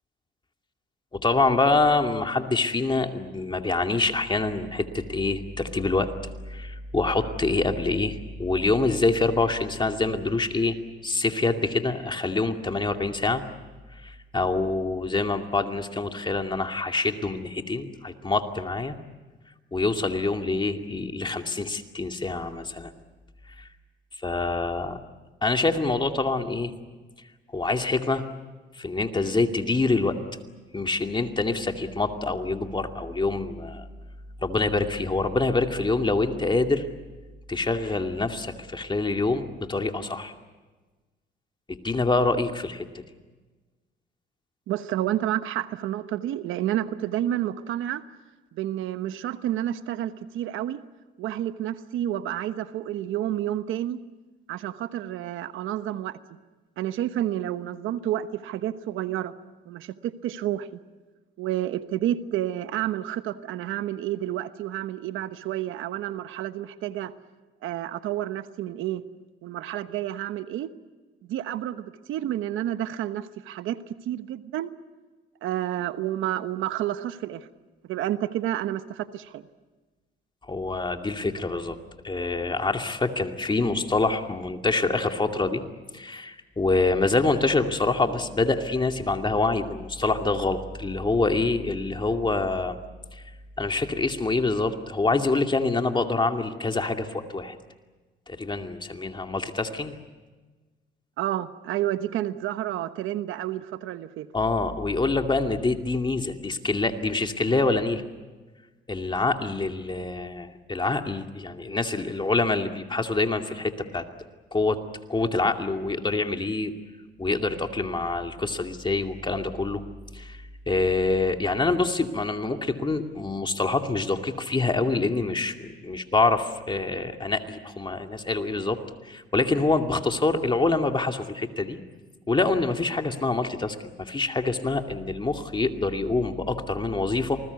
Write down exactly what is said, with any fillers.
وطبعا بقى محدش فينا ما بيعانيش احيانا حتة ايه ترتيب الوقت، واحط ايه قبل ايه، واليوم ازاي في اربعة وعشرين ساعة ازاي ما ادلوش ايه سيف يد كده اخليهم تمانية واربعين ساعة، او زي ما بعض الناس كانت متخيلة ان انا هشده من ناحيتين هيتمط معايا ويوصل اليوم لايه ل خمسين ستين ساعة مثلا. فانا شايف الموضوع طبعا ايه، هو عايز حكمة في ان انت ازاي تدير الوقت، مش ان انت نفسك يتمط او يكبر او اليوم آه، ربنا يبارك فيه. هو ربنا يبارك في اليوم لو انت قادر تشغل نفسك في خلال اليوم بطريقة صح. ادينا بقى رأيك في الحتة دي. بص، هو انت معاك حق في النقطة دي، لان انا كنت دايما مقتنعة بان مش شرط ان انا اشتغل كتير قوي واهلك نفسي وابقى عايزة فوق اليوم يوم تاني عشان خاطر آه، انظم وقتي. انا شايفة ان لو نظمت وقتي في حاجات صغيرة وما شتتش روحي، وابتديت آه، اعمل خطط انا هعمل ايه دلوقتي وهعمل ايه بعد شوية، او انا المرحلة دي محتاجة آه، اطور نفسي من ايه، والمرحلة الجاية هعمل ايه. دي ابرك بكتير من ان انا ادخل نفسي في حاجات كتير جدا آه وما وما خلصهاش في الاخر. هتبقى انت كده انا ما استفدتش حاجه. هو دي الفكرة بالظبط. آه، عارفة كان في مصطلح منتشر آخر فترة دي وما زال منتشر بصراحة، بس بدأ في ناس يبقى عندها وعي بالمصطلح ده غلط، اللي هو ايه اللي هو انا مش فاكر اسمه ايه بالظبط. هو عايز يقول لك يعني ان انا بقدر اعمل كذا حاجة في وقت واحد، تقريبا مسمينها مالتي تاسكينج. اه ايوه، دي كانت ظاهره ترند قوي الفتره اللي فاتت. اه ويقول لك بقى ان دي دي ميزة، دي سكيلا، دي مش سكيلاية ولا نيلة. العقل ال- العقل يعني الناس ال- العلماء اللي بيبحثوا دايما في الحتة بتاعت قوة قوة العقل ويقدر يعمل ايه ويقدر يتأقلم مع القصة دي ازاي والكلام ده كله. آه، يعني انا بصي انا ممكن يكون مصطلحات مش دقيق فيها قوي لاني مش مش بعرف آه، انقي هما الناس قالوا ايه بالظبط، ولكن هو باختصار العلماء بحثوا في الحته دي ولقوا ان مفيش حاجه اسمها مالتي تاسكينج، مفيش حاجه اسمها ان المخ يقدر يقوم باكتر من وظيفه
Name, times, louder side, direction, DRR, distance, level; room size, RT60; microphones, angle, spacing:
voice 1, 1.1-6.1 6.5-10.8 11.0-13.4 14.0-19.0 19.7-22.9 24.2-25.0 25.4-26.7 27.5-28.2 28.8-30.2 30.7-33.9 34.4-36.9 37.5-40.3 41.7-42.8 80.5-81.8 82.0-85.6 85.9-92.8 93.1-93.2 93.6-97.6 98.3-100.0 104.3-108.0 108.9-114.0 114.5-114.8 115.1-116.7 117.2-119.8 120.1-128.8 129.0-131.8 132.3-137.4, left 3 dB, 25° left, 5 dB, 2.5 m, -26 dB
voice 2, 44.7-48.1 48.5-50.8 51.2-54.0 54.5-56.2 56.8-59.3 59.6-60.7 61.4-67.1 67.6-69.0 69.4-70.7 71.3-74.7 75.4-77.5 77.9-79.5 101.2-104.3, right 12 dB, 90° right, 11 dB, 1.1 m, -30 dB
28.0 x 20.5 x 8.3 m, 1.3 s
cardioid pair, 90°, 20 cm